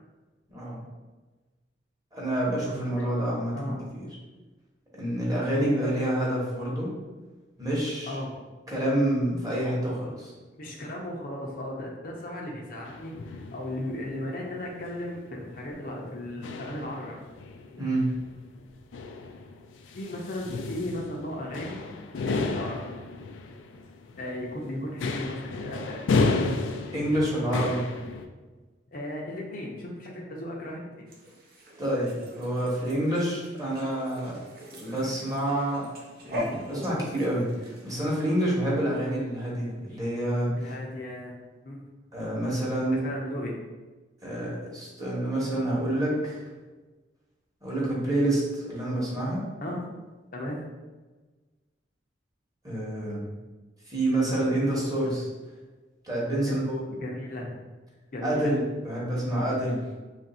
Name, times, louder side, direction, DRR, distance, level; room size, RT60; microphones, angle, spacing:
voice 1, 0.5-0.8 2.1-4.1 5.0-6.9 7.6-8.2 8.7-10.3 17.8-18.1 26.9-27.9 31.8-34.4 34.8-35.9 36.2-40.5 42.1-43.1 44.2-46.4 47.6-49.4 52.6-53.3 53.9-55.3 56.0-56.8 58.2-59.9, right 1 dB, 20° right, -6 dB, 1.1 m, -28 dB
voice 2, 3.5-3.8 8.1-8.4 10.6-17.3 19.9-21.8 22.2-22.9 24.2-26.2 28.9-31.1 40.6-41.3 41.6-41.8 42.9-43.6 49.6-49.8 50.3-50.6 56.4-57.6 58.1-58.5, left 1 dB, 50° left, -1 dB, 0.6 m, -36 dB
sound 1, 12.8-28.3, left 3 dB, 90° left, 0.4 m, -33 dB
sound 2, 31.1-38.1, equal, 55° right, 0.7 m, -40 dB
3.1 x 2.5 x 4.2 m, 1.2 s
head